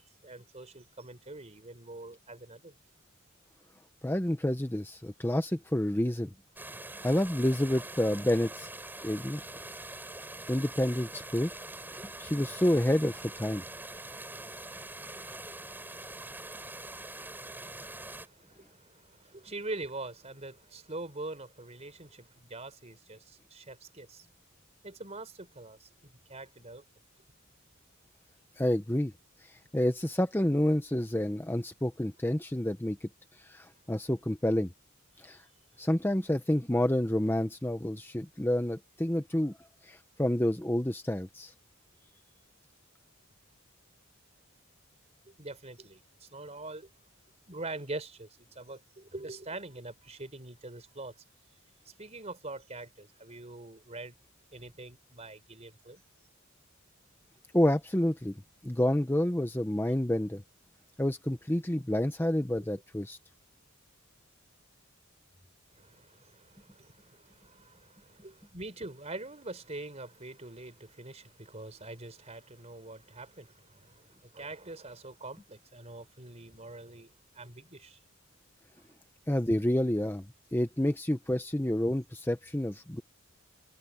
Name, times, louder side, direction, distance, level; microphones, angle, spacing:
voice 1, 0.0-2.7 6.7-7.3 12.1-12.4 14.0-24.3 24.8-26.8 45.3-46.9 47.5-51.1 51.9-54.2 54.5-56.0 62.6-62.7 65.7-78.0, right 2 dB, 30° right, 3.9 m, -45 dB
voice 2, 4.0-6.3 7.0-8.7 9.0-9.4 10.5-11.5 11.9-13.6 28.6-29.1 29.4-33.1 33.4-34.7 35.2-35.4 35.8-39.5 39.8-41.5 57.5-58.3 58.6-60.4 61.0-63.2 79.3-80.2 80.5-83.0, left 1 dB, 10° left, 0.9 m, -29 dB
sound 1, 6.6-18.3, right 2 dB, 10° right, 5.7 m, -44 dB
head